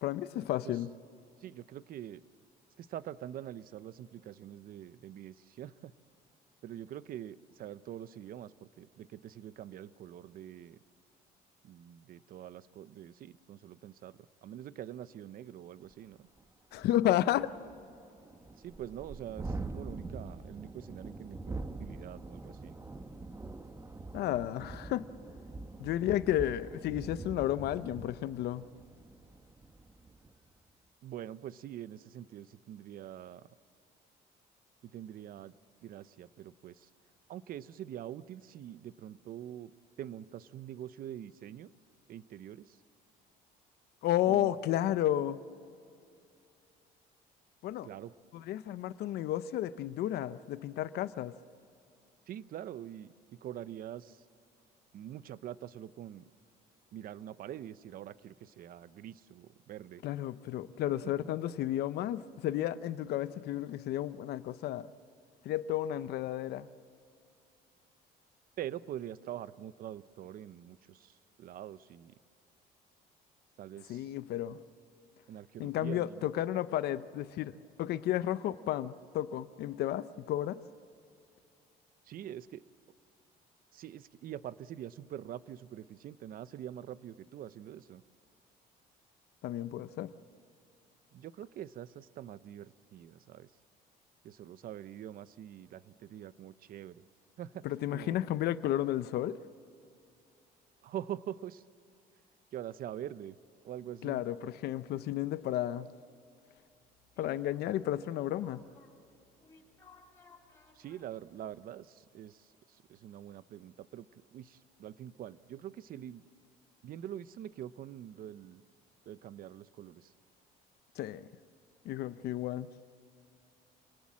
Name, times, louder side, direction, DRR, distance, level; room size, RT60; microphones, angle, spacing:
voice 1, 0.0-0.9 16.7-17.5 24.1-25.1 25.8-28.6 44.0-45.4 47.6-47.9 48.3-51.3 60.0-64.9 65.4-66.7 73.9-74.6 75.6-77.5 77.8-80.6 89.4-90.1 97.6-99.4 104.0-105.9 107.2-108.6 121.0-121.3 121.9-122.7, left 13 dB, 75° left, 14 dB, 0.7 m, -32 dB
voice 2, 1.4-2.2 2.8-5.9 6.6-10.8 11.6-16.3 18.6-22.7 31.0-33.5 34.9-35.5 35.8-36.9 37.3-39.7 40.0-41.7 42.1-42.8 44.3-44.5 47.8-48.1 52.3-53.1 53.4-54.2 54.9-56.2 56.9-60.0 68.6-72.1 73.6-74.1 75.3-76.3 82.1-82.6 83.7-88.0 91.1-93.5 94.2-97.0 97.4-97.6 97.9-98.2 100.8-101.6 102.5-103.4 103.6-104.2 110.8-112.4 112.9-116.2 116.8-118.6 119.1-120.1, right 11 dB, 60° right, 16 dB, 0.7 m, -45 dB
Thunderstorm, 15.9-16.0 16.4-16.5 16.8-30.4, right 3 dB, 15° right, 1.1 m, -44 dB
sound 1, 106.6-111.7, left 3 dB, 15° left, 6.6 m, -62 dB
28.0 x 19.0 x 7.5 m, 2.6 s
cardioid pair, 110°, 17 cm